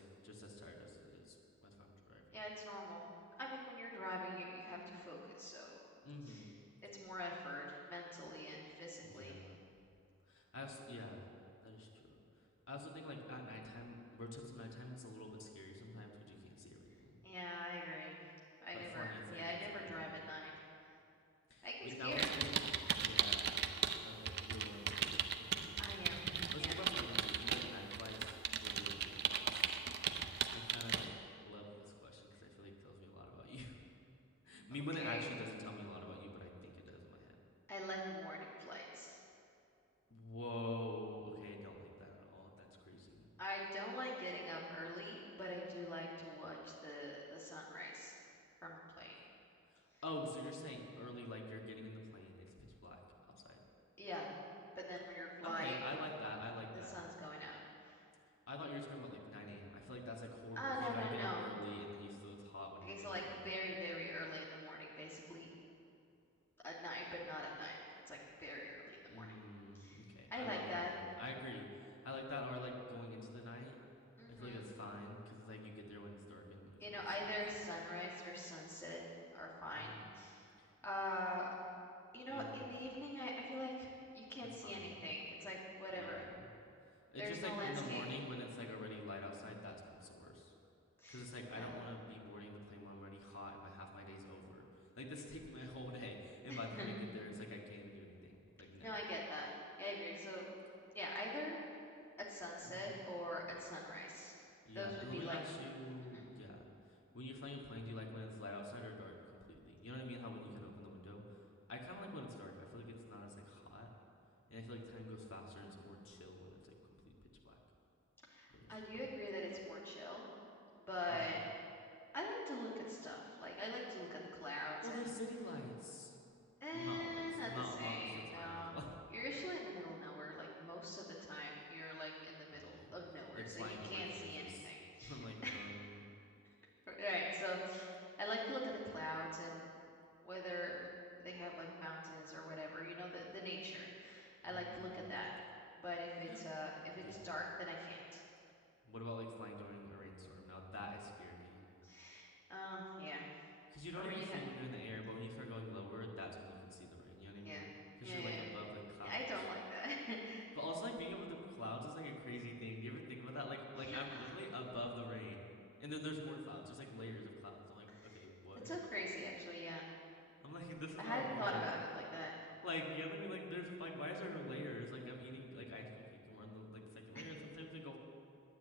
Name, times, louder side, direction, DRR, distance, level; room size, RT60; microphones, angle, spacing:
voice 1, 0.0-1.4 1.6-2.2 6.0-6.5 9.0-9.6 10.3-11.3 11.6-12.2 12.7-17.2 18.7-19.4 19.8-20.1 21.5-22.5 22.9-23.6 24.0-26.1 26.5-29.8 30.5-31.1 31.4-33.8 34.5-37.4 40.1-43.3 50.0-52.5 52.8-53.0 53.3-53.6 55.4-57.0 58.5-63.4 69.1-73.7 74.3-77.0 79.7-80.1 80.6-80.7 82.3-82.6 84.6-85.0 86.0-86.4 87.1-90.5 91.1-94.7 95.0-98.9 102.6-103.0 104.7-111.4 111.7-113.9 114.5-116.8 117.4-117.6 118.5-118.8 121.1-121.4 124.8-126.2 126.7-129.0 132.5-132.9 133.3-134.7 135.0-136.0 144.4-145.0 146.3-146.4 147.0-147.3 148.8-151.6 153.7-157.7 158.0-159.2 160.6-165.5 165.8-168.7 170.4-171.7 172.6-178.0, left 1 dB, 90° left, 0 dB, 1.8 m, -48 dB
voice 2, 2.3-3.1 3.4-5.8 6.2-6.5 7.0-9.4 17.2-18.2 18.6-20.5 21.6-22.5 25.8-26.2 26.6-26.7 35.0-35.3 37.7-39.2 43.4-48.1 48.6-49.1 54.0-54.3 54.8-55.9 56.7-57.9 60.6-61.5 62.8-65.5 66.6-67.8 68.1-69.4 69.7-70.0 70.3-70.9 74.2-74.6 76.8-79.0 79.3-80.4 80.8-81.5 82.1-86.3 87.2-88.0 91.0-91.8 96.5-96.9 98.8-99.5 99.8-100.5 100.9-101.6 102.3-104.3 104.7-105.4 106.0-106.2 118.3-120.3 120.8-121.4 122.1-125.0 126.6-128.8 129.1-135.6 136.9-139.7 140.2-140.8 141.2-145.3 145.8-148.2 151.8-153.3 154.0-154.4 157.4-157.7 158.0-158.4 159.0-160.5 163.8-164.3 168.0-168.2 168.6-169.9 171.0-172.3 177.1-177.2, left 1 dB, 10° left, -4 dB, 2.3 m, -45 dB
sound 1, 22.1-24.0 24.3-31.1, right 8 dB, 50° right, 0.6 m, -38 dB
9.7 x 9.5 x 9.2 m, 2.6 s
head